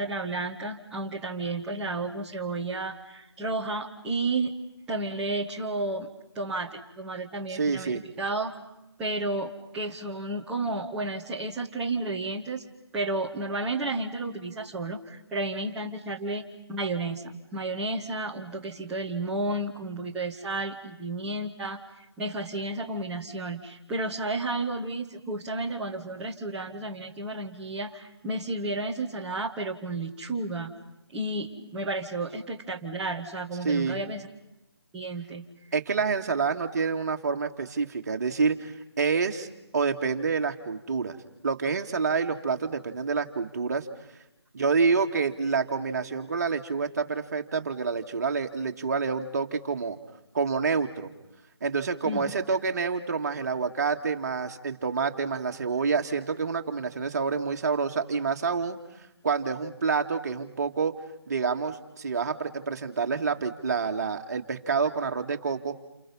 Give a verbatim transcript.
la blanca, aunque también pues la hago con cebolla roja y también le echo tomate, tomate también Sí, finamente sí. picado, pero que son como, bueno, ese- esos tres ingredientes, pero normalmente la gente lo utiliza solo, pero a mí me encanta echarle mayonesa, mayonesa, un toquecito de limón con un poquito de sal y pimienta. Me fascina esa combinación. Pero ¿sabes algo, Luis? Justamente cuando fui a un restaurante también aquí en Barranquilla, me sirvieron esa ensalada, pero con lechuga. Y me pareció espectacular. O sea, como que nunca había Sí. pensado en el siguiente. Es que las ensaladas no tienen una forma específica, es decir, es o depende de las culturas. Lo que es ensalada y los platos dependen de las culturas. Yo digo que la combinación con la lechuga está perfecta porque la lechuga le, lechuga le da un toque como, como neutro. Entonces, como ese Ujú. toque neutro, más el aguacate, más el tomate, más la cebolla, siento que es una combinación de sabores muy sabrosa y más aún cuando es un plato que es un poco, digamos, si vas a pre- presentarles la pe- la- la- el pescado con arroz de coco.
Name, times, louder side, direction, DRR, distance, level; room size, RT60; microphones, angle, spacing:
voice 1, 0.0-4.5 4.9-6.1 6.3-8.5 9.0-12.6 12.9-16.4 16.7-30.7 31.1-34.3 34.9-35.5 52.0-52.3, right 2 dB, 5° right, -6 dB, 1.4 m, -32 dB
voice 2, 7.5-8.0 33.6-34.0 35.7-39.5 39.7-41.2 41.4-43.9 44.5-50.0 50.3-51.1 51.6-58.8 59.2-65.7, right 5 dB, 40° right, 4 dB, 2.3 m, -28 dB
29.5 x 29.5 x 5.7 m, 0.89 s
figure-of-eight pair, 165°, 14 cm